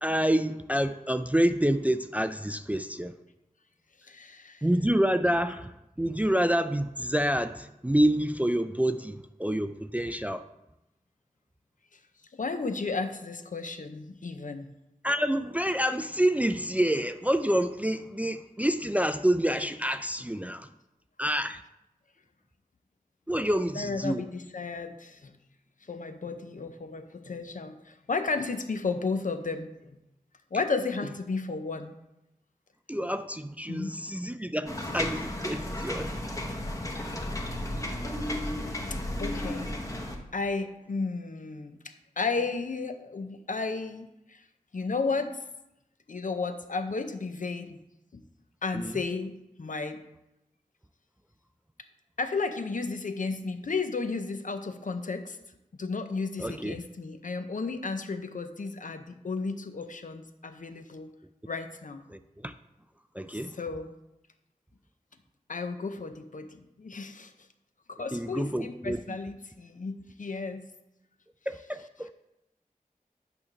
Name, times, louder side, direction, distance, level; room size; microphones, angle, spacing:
voice 1, 0.0-3.1 4.6-10.4 15.0-20.7 21.2-21.6 23.3-24.2 32.9-36.2 38.0-38.1 48.7-49.0 56.4-56.8 62.1-62.5 63.2-63.5 68.1-69.0 71.5-72.1, right 1 dB, 10° right, 0.3 m, -28 dB
voice 2, 4.1-4.6 12.3-14.7 23.8-25.4 25.9-30.0 30.5-31.9 33.7-33.9 36.9-37.1 39.2-39.7 40.3-44.4 44.7-45.3 46.1-47.8 48.1-48.2 48.6-50.0 52.2-55.4 55.8-61.1 61.5-62.0 63.3-63.9 65.5-67.3 67.9-70.6, left 4 dB, 60° left, 0.6 m, -33 dB
sound 1, 34.7-40.2, left 1 dB, 20° left, 1.0 m, -33 dB
8.7 x 3.2 x 5.9 m
wide cardioid pair, 60°, 15 cm